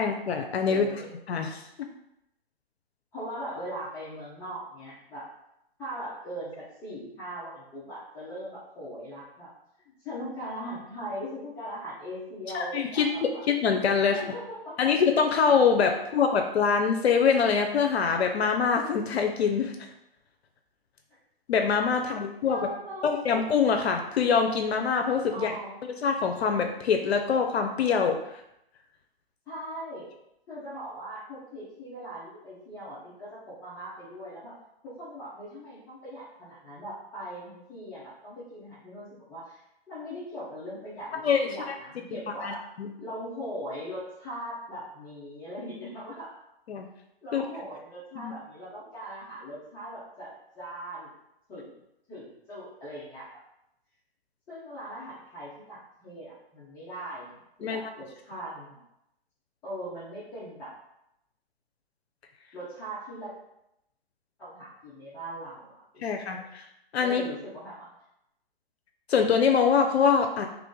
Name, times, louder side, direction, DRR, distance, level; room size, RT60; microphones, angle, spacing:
voice 1, 0.0-0.9 1.3-1.6 12.5-14.2 14.8-19.7 21.5-22.6 23.0-25.5 26.0-28.2 41.2-41.7 42.4-42.9 46.7-46.9 47.3-47.4 48.2-48.3 57.6-57.8 66.0-66.7 66.9-67.2 69.1-70.5, left 6 dB, 80° left, 4 dB, 0.5 m, -24 dB
voice 2, 0.6-1.1 3.1-5.2 5.8-9.5 10.0-13.4 14.1-14.9 22.0-22.2 22.5-23.2 25.3-25.8 29.5-30.1 30.5-34.5 34.8-39.6 39.9-42.6 43.0-46.3 47.2-51.1 51.5-51.7 52.1-53.3 54.5-58.8 59.6-60.7 62.5-63.3 64.4-66.4 67.0-67.9, equal, 10° left, -11 dB, 0.5 m, -40 dB
3.1 x 2.4 x 3.6 m, 0.82 s
hypercardioid pair, 135°, 31 cm